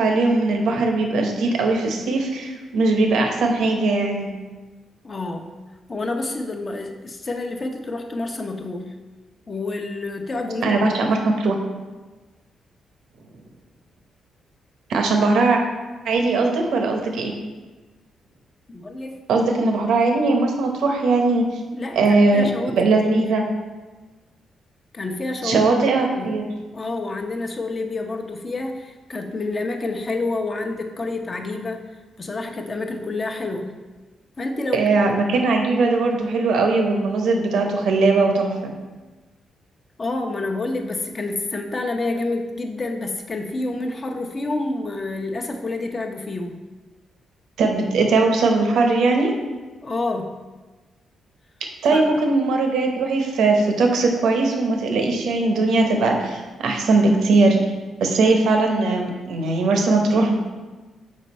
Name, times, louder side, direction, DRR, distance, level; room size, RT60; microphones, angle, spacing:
voice 1, 0.0-4.3 10.6-11.6 14.9-15.6 16.0-17.3 19.3-21.4 21.9-23.4 25.4-26.4 34.7-38.7 47.6-49.3 51.8-57.6 58.0-60.3, right 3 dB, 85° right, 3 dB, 0.9 m, -19 dB
voice 2, 5.0-5.5 5.9-8.9 9.5-10.8 11.0-11.1 18.7-19.2 21.7-22.9 23.2-23.3 24.9-25.6 26.1-26.3 26.7-31.8 32.2-33.7 34.4-34.8 40.0-46.6 49.8-50.3 51.9-52.2, left 2 dB, 35° left, 3 dB, 0.8 m, -28 dB
6.5 x 4.6 x 4.2 m, 1.3 s
cardioid pair, 95°, 0 cm